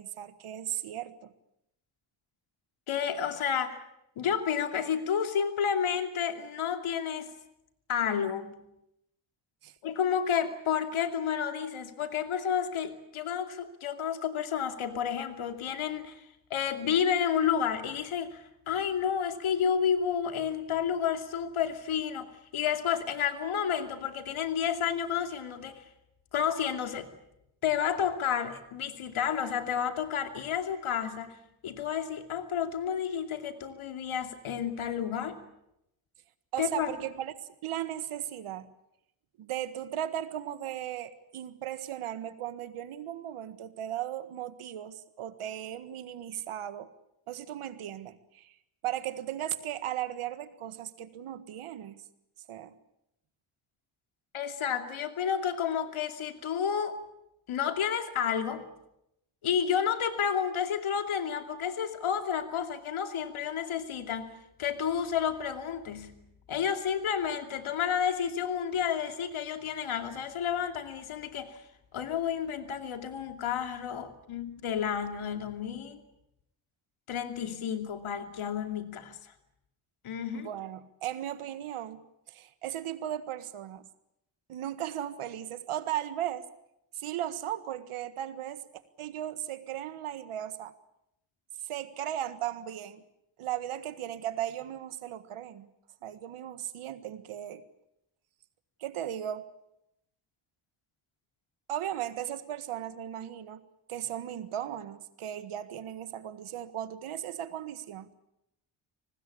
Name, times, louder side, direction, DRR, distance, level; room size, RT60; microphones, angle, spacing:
voice 1, 0.0-1.3 9.6-9.7 36.5-37.3 37.6-38.7 39.4-46.9 47.3-48.5 48.8-52.0 52.5-52.8 80.3-83.8 84.5-86.5 87.0-90.7 91.6-93.0 93.4-95.7 96.0-97.6 98.8-99.4 101.7-103.6 103.9-108.1, right 11 dB, 85° right, 12 dB, 1.7 m, -36 dB
voice 2, 2.9-3.8 4.2-7.3 7.9-8.5 9.8-16.2 16.5-25.8 26.3-27.1 27.6-31.4 31.6-35.4 36.6-36.9 54.3-57.0 57.5-58.6 59.4-64.3 64.6-66.1 66.5-71.6 71.9-76.0 77.1-79.3 80.0-80.5, left 8 dB, 75° left, 7 dB, 2.8 m, -31 dB
25.0 x 19.0 x 8.6 m, 0.83 s
cardioid pair, 75°, 49 cm